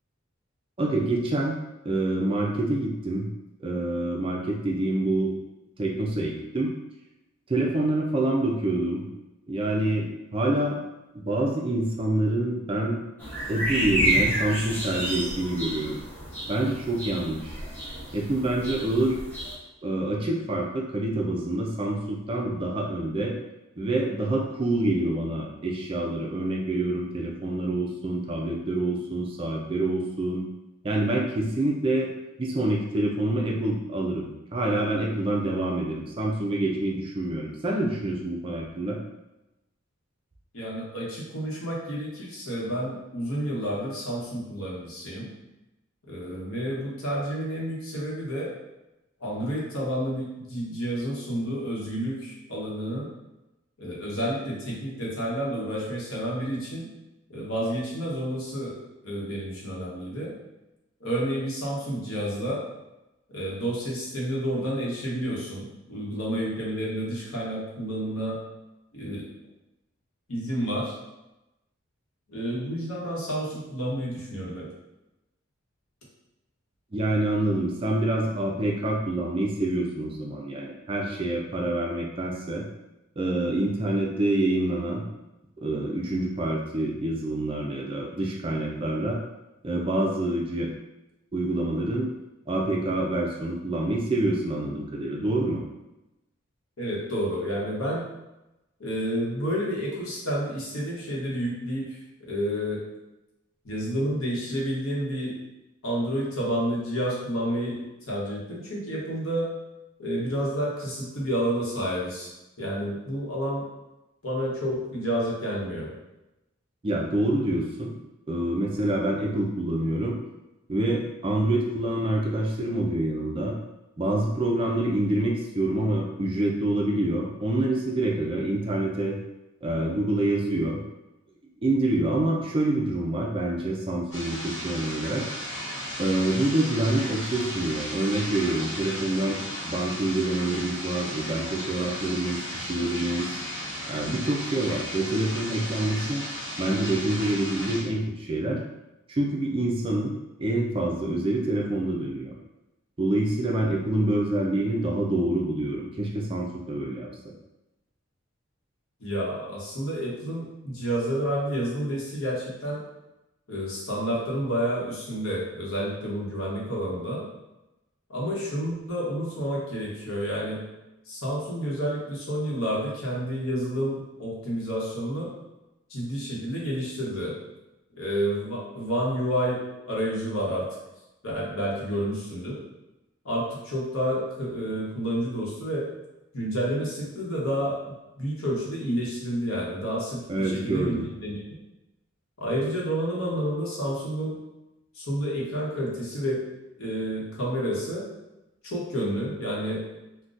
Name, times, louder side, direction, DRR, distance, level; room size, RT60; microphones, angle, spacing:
voice 1, 0.8-1.6 1.8-3.3 3.6-5.4 5.8-6.7 7.5-9.1 9.5-10.8 11.1-13.0 13.5-16.0 16.5-17.6 18.1-19.2 19.8-23.3 23.8-30.4 30.8-32.1 32.4-39.0 76.9-82.7 83.2-85.1 85.6-89.2 89.6-90.7 91.3-92.1 92.5-95.6 116.8-118.0 118.3-120.2 120.7-123.6 124.0-129.2 129.6-130.8 131.6-135.2 136.0-139.4 139.6-143.4 143.9-146.2 146.6-148.6 149.1-152.3 153.0-157.1 190.3-191.0, right 1 dB, 25° right, -1 dB, 0.3 m, -26 dB
sound 1, 13.2-19.5, equal, 10° left, 0.7 m, -30 dB
voice 2, 40.5-45.3 46.1-48.5 49.2-53.1 53.8-56.9 57.3-58.8 59.0-60.3 61.0-62.6 63.3-68.4 68.9-69.3 70.3-71.0 72.3-74.7 96.8-98.1 98.8-102.8 103.6-105.4 105.8-109.5 110.0-112.3 112.6-113.7 114.2-115.9 159.0-162.8 163.5-167.3 168.1-170.6 171.1-175.3 175.9-177.3 177.9-180.7 181.2-182.6 183.2-185.9 186.3-191.4 192.4-194.4 194.9-196.4 196.8-198.1 198.6-199.8, equal, 80° left, -4 dB, 0.9 m, -30 dB
sound 2, 134.1-147.8, equal, 55° left, 1.2 m, -35 dB
3.9 x 2.2 x 2.4 m, 0.97 s
head